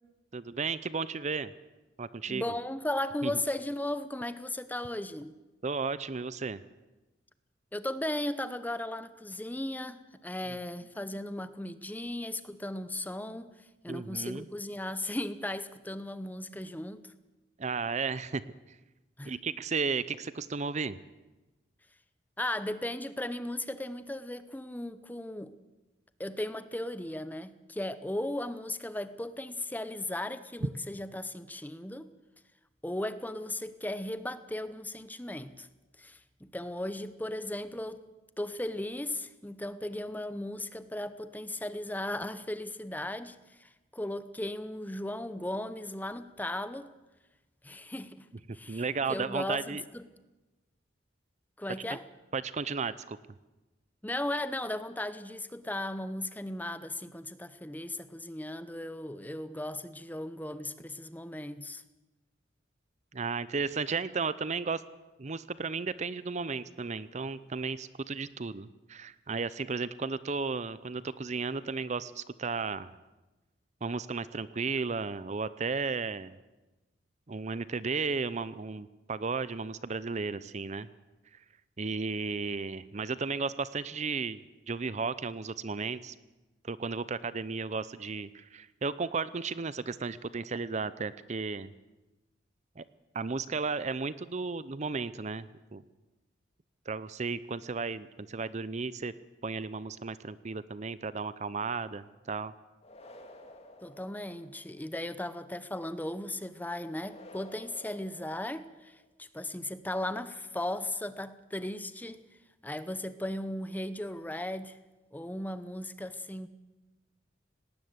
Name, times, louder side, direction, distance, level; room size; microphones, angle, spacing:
voice 1, 0.3-1.5 2.0-2.4 3.2-3.4 5.6-6.6 13.9-14.5 17.6-18.4 19.2-21.0 30.6-30.7 48.7-49.8 52.3-53.2 63.1-64.8 65.2-72.9 73.8-76.3 77.3-80.9 81.3-81.4 81.8-84.4 84.7-86.1 86.6-91.7 92.8-92.9 93.1-95.8 96.9-99.1 99.4-102.5, right 4 dB, 40° right, 0.6 m, -34 dB
voice 2, 2.3-5.3 7.7-13.5 13.8-17.1 19.2-19.3 22.4-25.5 26.2-32.1 32.8-35.7 36.0-38.1 38.4-46.9 47.6-48.2 48.5-48.8 49.1-50.1 51.6-52.0 54.0-61.8 103.8-112.2 112.6-114.8 115.1-116.5, left 1 dB, 10° left, 0.8 m, -36 dB
sound 1, 102.8-104.9 107.0-109.1, left 1 dB, 35° left, 2.1 m, -53 dB
19.0 x 18.0 x 8.1 m
head